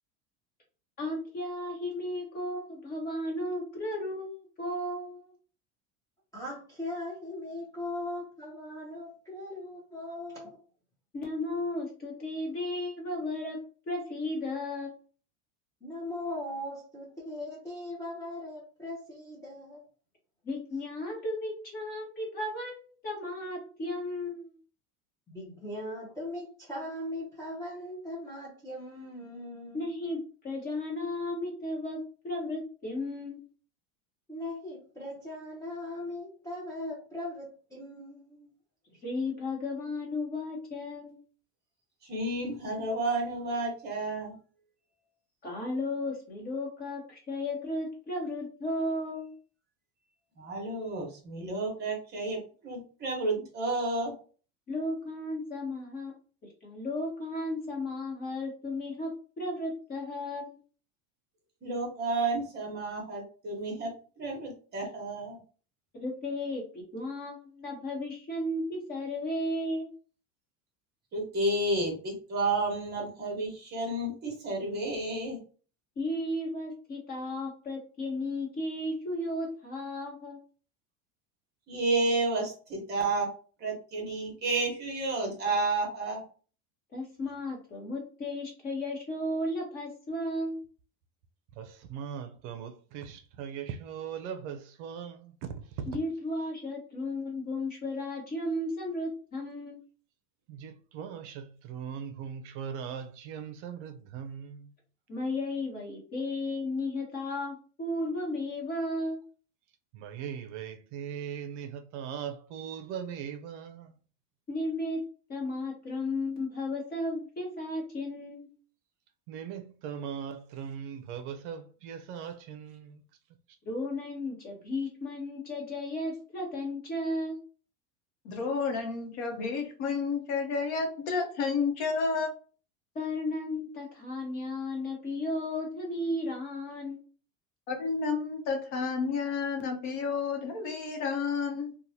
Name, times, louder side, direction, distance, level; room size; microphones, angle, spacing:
voice 1, 1.0-5.3 11.1-13.6 13.9-15.0 20.4-24.6 29.7-32.0 32.2-33.4 39.0-41.2 45.4-49.3 54.7-56.1 56.6-59.1 59.4-60.6 66.0-69.9 76.0-80.4 86.9-90.6 95.9-99.8 105.1-109.2 114.5-115.0 115.3-118.5 123.6-127.4 132.9-137.0, left 1 dB, 25° left, 1.0 m, -34 dB
voice 2, 6.3-10.6 15.8-19.8 25.3-29.9 34.3-38.5 38.9-39.0, left 1 dB, 10° left, 0.6 m, -39 dB
voice 3, 42.0-44.4 50.4-54.1 61.6-65.4 71.1-75.4 81.7-83.3 83.6-86.2, right 2 dB, 25° right, 1.0 m, -31 dB
voice 4, 91.6-95.9 100.5-104.7 109.9-114.0 119.3-123.0, right 8 dB, 65° right, 0.5 m, -40 dB
voice 5, 128.2-132.3 137.7-141.7, left 5 dB, 60° left, 0.9 m, -31 dB
3.0 x 2.2 x 2.7 m
supercardioid pair, 155°, 38 cm